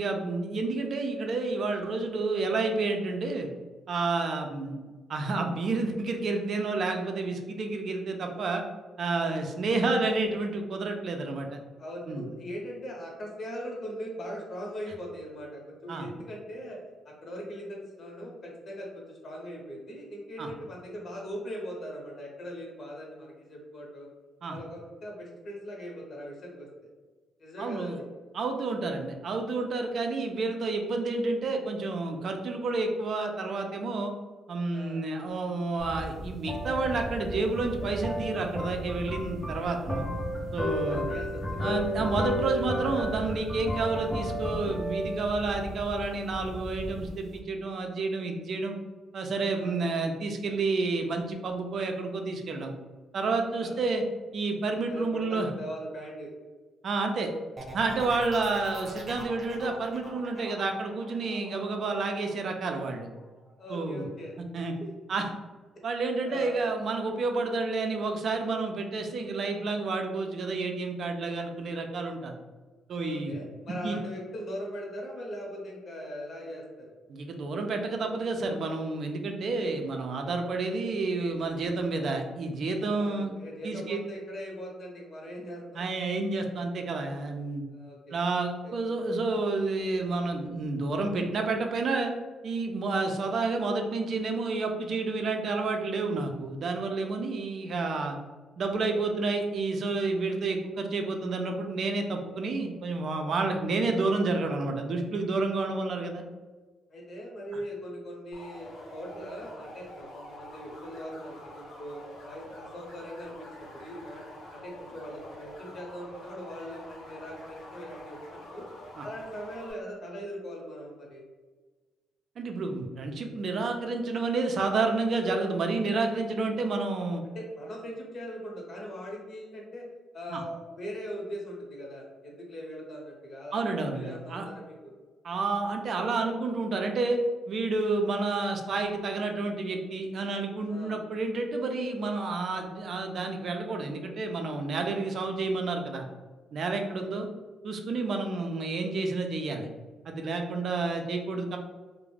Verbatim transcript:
ఇగ ఎందుకంటే ఇక్కడ ఇవాళ రోజులు ఎలా అయిపోయాయంటండి ఆహ్, ఆ బీర్ దగ్గరికెళ్తేనో లేకపోతే విస్కీ దగ్గరికెళ్తే తప్ప ఆహ్, స్నేహాలనేటువంటివి కుదరట్లేదనమాట. అవును. హ్మ్. ఏంటంటే అక్కడ స్నేహాలు గూడా కొన్ని బాగా స్ట్రాంగ్ అయిపోతాయన్నమాట. కొంచెం ఆ! ఎందుకంటే అక్కడి వరకెళ్ళిందంటే స్నేహం ఖచ్చితంగా అది కొంచెం స్ట్రాంగ్ అయిపోయిద్ది. ఆ! ఇంకేంటంటే మన దగ్గర బాగా ఓపెన్ అయిపోతారన్నమాట. ఎక్కడ లేని బాధని మనకి చెప్పుకోవటం. ఆ! వాళ్ళొక ఇంకా బెస్ట్ ఫ్రెండ్స్ లాగా అయిపోతారు ఆ విషయానికొస్తే. నిజమే అవును. గదా అది? అవుతూ ఉంటారండి. అవుతూ ఉంటారు కానీ వీళ్ళతో ఇబ్బందేంటంటే కొంచెం ఖర్చులు కూడా ఎక్కువ. తర్వాతేమో ఆ! హ్మ్. ఓహ్! ఈ మిగతా వాళ్ళక్కడ జేబులోంచి పైసలు తీయరు అక్కడి దాకా వెళ్ళిన తర్వాతను. So, okay. ఆహ్, ఆ మొదటి రోజు మాత్రం తను నీకేం కావాలో తీసుకో, ఇది కావాలా, అది కావాలా అని నాలుగు ఐటెమ్స్ తెప్పించడం, అది చేయడం, ఇది చేయడం. ఆ! సరే హ్మ్. ఆ! ఆహ్, తీసుకెళ్ళి మంచి పబ్‌కో ఎక్కడికో తీసుకెళ్ళడం. తర్వాత ఆ! చూస్తే ఈ పర్మిట్ మనం రూముల్లో కొట్టాల్సిన తర్వాత బ్యాండ్. ఆ! అంతే. ఆ! అంటే వాళ్ళ శ్రీకాంత్ ఏంటంటే ఆ పర్మిట్ రూమ్‌లుంటాయి గదా! అక్కడ కూర్చొని గబగబా లాగేసే రకాలు వాళ్ళు. So, okay. ఓకే. ఆహ్, వాళ్ళేంటంటే ఇగ ఆ! మనకు ఉపయోగపడతాడులే అని ఒకసారి మనం పెట్టేస్తే ఇంక లైఫ్ లాంగ్ వాడుకోవచ్చు గదా! ఏటీఎం కార్డ్‌లాగా అనుకునే రకాలుంటారు. సో, ఈ ఓకే. మరి ఈ అలాంటి వ్యక్తులు దూరం పెడతారా? మరి లేపోతే ఇంకా ఎలా జేస్తారు? ఇక దూరం పెట్టక తప్పదు కదా సార్. మనం ఎందుకంటే మనం ఆధారపడేది మన జీతం మీద. ఈ జీతం అవును. ఇక జీతం తీసుకె మొత్తం ఇక్కడే అయిపోద్దంటే ఇంక మనం ఏం జేస్తాం? ఆ! ఏం చేస్తాం అంతే కదా! హ్మ్. ఓకే. ఇలా ఎ సో సో ఈ మనం దూరం పెట్టినా పెట్టకపోయినా ఈ మ స్వతహాగా మొదటి నుంచినేమో ఈ అప్పు చేయడం ఇలాంటి అలవాట్లు లేవు నాకు. దానివల్లేమోని ఇక డబ్బులయిపోతున్నాయి. ఈ సో వీళ్ళతో ఎక్కువ ఖర్చయిపోతుందన్నప్పుడు నేనే తప్పుకొని కొంచెం వా వాళ్ళకి నేనే దూరం జరగడం అనమాట. దుష్టులకి దూరంగా ఉండమన్నారు కదా! అయితే మరి కొన్ని కొన్ని చోట్ల అంటే ఆహ్, కొంతమంది వ్యక్తుల ద్వారా మనకి కొంచెం అయ్ అసౌకర్యంగా అనిపించినప్పుడు ఈ మా అంటే కొంచెం వాళ్ళతో ఫ్రెండ్‌షిప్ చేద్దాం అనుకున్నా కూడా వాళ్ళు మనకి నిరాకరించడం ఇలాంటివి వచ్చినప్పుడు ఆ! అలాంటి సమయాల్లో ఎద ఎలా ఎదుర్కోవాలి మనం మరి? అంటే ఇప్పుడు ఫ్రెండ్‌షిప్ నిరాకరించడం అనేది సాధారణంగా జరగదు. మరీ నిరాకరించడం అంటే మనం అంటే మనం ఫ్రెండ్‌షిప్ చేయాలనుకుంటాం. కానీ వాడికి అంటే ఆ! ఆహ్, వేరే ఉద్దేశం ఉండిద్ది గదా! ఎందుకులే వీళ్ళతో అన్నట్టుగా. అవునండి. అలాంటివి అవునండి. ఏమన్నా ఆ! ఉన్నారా మీకు? ఆ! అంటే అలా అనుకుంటూ ఉంటారు. అంటే వీడు మన స్థాయికి తగినటువంటి వ్యక్తి అని ఆ! అనుకున్నప్పుడేంటంటే, మరి మనం ఆహ్, ద ఆహ్, దానికి వెళ్ళకూడదు. ఎందుకంటే మనం నేలెరిగి సాము చేయమన్నారు కదా! నేలెక్కడుందో చూసుకొని మనం ఏం చేసినా చెయ్యాలి. అది లేకుండా చేయకూడదు.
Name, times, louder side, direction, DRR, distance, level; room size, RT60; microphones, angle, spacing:
voice 1, 0.0-3.5 3.9-4.8 5.1-8.6 9.0-11.6 12.1-12.2 15.9-16.1 20.4-20.5 24.4-24.6 27.6-28.0 28.3-34.1 34.5-40.1 40.5-41.0 41.6-48.8 49.1-52.7 53.1-54.0 54.3-55.5 56.8-57.3 57.7-63.1 63.7-64.0 64.5-64.7 65.1-65.2 65.8-72.3 72.9-73.3 73.8-74.0 77.1-83.3 83.6-84.0 85.7-87.6 88.1-92.1 92.4-98.2 98.6-106.3 119.0-119.1 122.4-127.2 130.3-130.4 133.5-134.5 135.2-137.2 137.5-146.1 146.5-147.3 147.6-149.7 150.1-151.6, right 3 dB, 55° right, 4 dB, 0.4 m, -30 dB
voice 2, 11.8-24.1 24.5-26.7 27.4-28.0 34.7-35.0 40.6-41.8 49.5-49.8 53.5-53.8 54.9-56.3 63.6-64.3 64.8-64.9 66.2-66.5 73.0-76.8 82.9-85.8 87.7-88.2 88.6-88.7 106.9-114.2 114.5-118.7 119.0-121.3 127.3-129.8 130.1-134.9 140.7-141.0 146.9-147.0 150.4-150.6, equal, 50° left, -1 dB, 0.8 m, -40 dB
sound 1, 35.8-47.4, equal, 15° left, 0.5 m, -33 dB
sound 2, 57.6-63.2 63.6-64.0, right 1 dB, 30° right, 0.9 m, -44 dB
sound 3, 108.3-119.7, left 1 dB, 90° left, 0.8 m, -47 dB
2.4 x 2.1 x 3.2 m, 1.3 s
cardioid pair, 90°, 0 cm